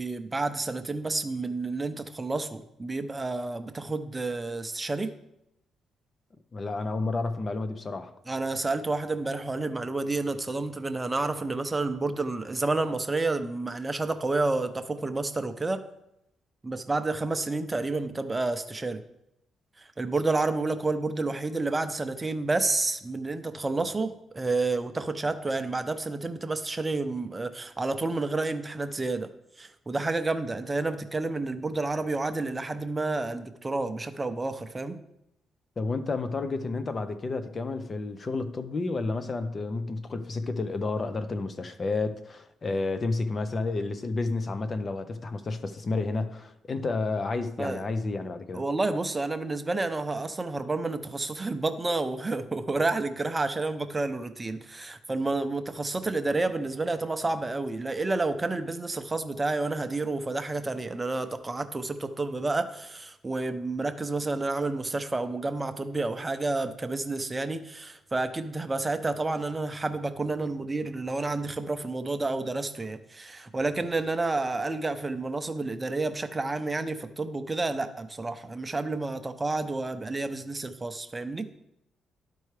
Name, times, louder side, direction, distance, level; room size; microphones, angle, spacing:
voice 1, 0.0-5.1 8.3-15.8 16.6-19.0 19.8-29.3 29.6-35.0 47.6-47.8 48.5-81.5, right 3 dB, 20° right, 0.7 m, -30 dB
voice 2, 6.5-8.1 35.8-48.6, left 3 dB, 35° left, 0.7 m, -31 dB
12.0 x 4.6 x 3.3 m
cardioid pair, 90°, 0 cm